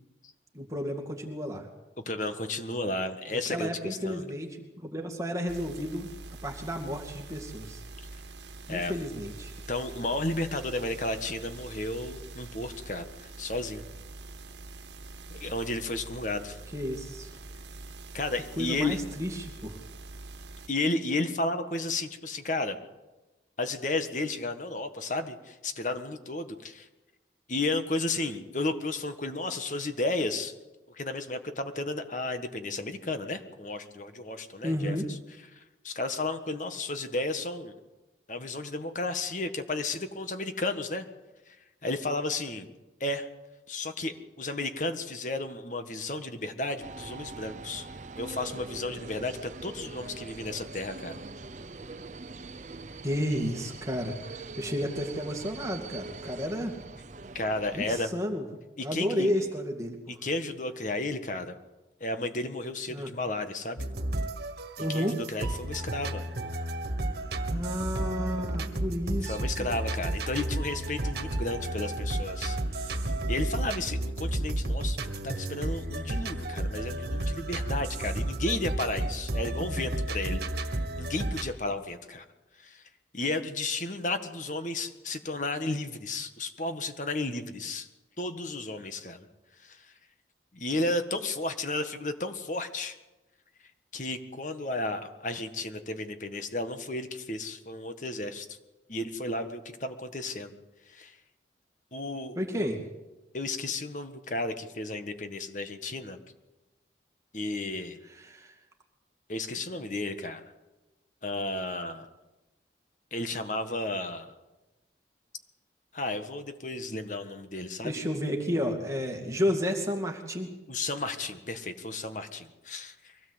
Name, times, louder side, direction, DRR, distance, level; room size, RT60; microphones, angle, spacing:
voice 1, 0.5-1.7 3.3-6.1 6.4-7.8 8.7-9.5 16.7-17.3 18.6-19.8 34.6-35.1 53.0-56.8 57.7-58.4 58.8-60.0 62.9-63.1 64.8-65.1 67.5-69.7 102.4-102.8 108.1-108.5 117.8-120.5, equal, 15° right, 2 dB, 2.3 m, -32 dB
voice 2, 2.0-4.2 8.7-8.9 9.7-13.8 15.3-16.6 18.1-19.0 20.7-22.8 23.6-26.9 27.5-30.5 30.9-35.2 35.5-37.7 38.3-41.0 41.5-41.6 41.8-42.7 43.0-43.3 43.7-47.9 48.2-51.2 57.3-58.1 58.8-59.3 60.1-61.6 62.0-63.9 64.8-66.2 69.2-82.2 82.6-82.8 83.1-87.9 88.2-89.3 89.6-89.9 90.5-93.0 93.9-98.6 98.9-100.5 100.9-101.2 101.9-102.7 103.3-106.2 107.3-108.0 109.3-110.4 111.2-112.1 113.1-114.3 115.9-118.0 120.7-123.2, left 2 dB, 45° left, 8 dB, 1.6 m, -33 dB
sound 1, 5.5-20.7, right 2 dB, 80° right, 1.4 m, -45 dB
sound 2, 46.8-58.0, right 3 dB, 40° right, 0.7 m, -43 dB
flutey loops, 63.8-81.4, right 1 dB, 60° right, 1.8 m, -32 dB
23.5 x 17.0 x 8.0 m, 1.1 s
head